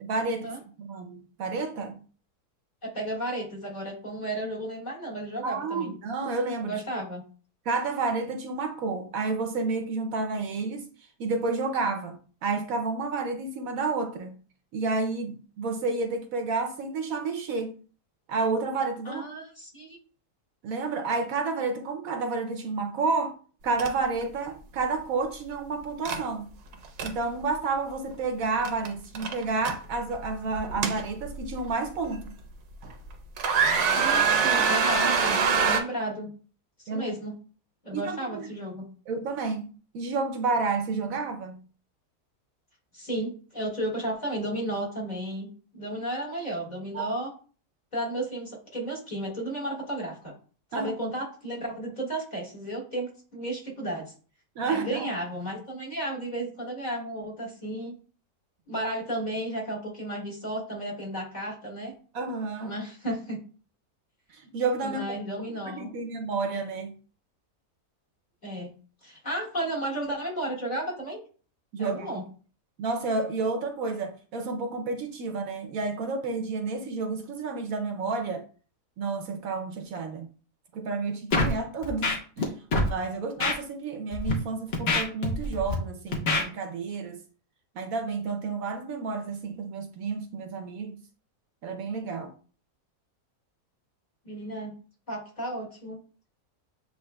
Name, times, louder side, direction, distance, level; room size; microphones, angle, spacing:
voice 1, 0.0-2.0 5.4-6.8 7.7-10.9 11.2-14.4 14.7-17.7 18.3-19.2 20.6-23.4 23.6-26.5 27.0-32.4 34.4-34.7 36.9-37.1 37.9-38.5 39.1-39.7 39.9-41.6 46.9-47.1 50.7-50.9 54.6-55.1 62.1-62.7 64.3-65.0 65.6-67.0 71.7-72.2 72.8-78.5 79.0-80.3 80.7-82.5 82.8-87.2 87.8-91.0 91.6-92.3, right 4 dB, 70° right, 1.0 m, -30 dB
voice 2, 2.8-5.9 6.7-7.2 19.0-20.0 33.9-36.3 36.8-37.3 37.8-38.8 42.9-47.3 47.9-50.3 50.7-54.1 54.7-57.9 58.7-61.9 62.6-63.4 64.8-65.9 68.4-68.7 69.0-71.2 71.8-72.2 94.2-94.7 95.1-96.0, right 1 dB, 30° left, 1.7 m, -33 dB
hair dryer, 23.8-23.9 24.2-24.4 26.0-26.2 26.7-27.1 28.6-28.9 29.1-29.7 30.5-31.5 32.1-32.2 32.8-33.1 33.4-35.8, right 5 dB, 90° right, 1.3 m, -24 dB
Scratching (performance technique), 81.3-81.5 81.8-82.4 82.7-82.9 83.4-83.5 84.1-84.3 84.7-85.7 86.1-86.4, left 2 dB, 45° left, 1.1 m, -25 dB
8.1 x 2.8 x 2.2 m
omnidirectional pair, 1.6 m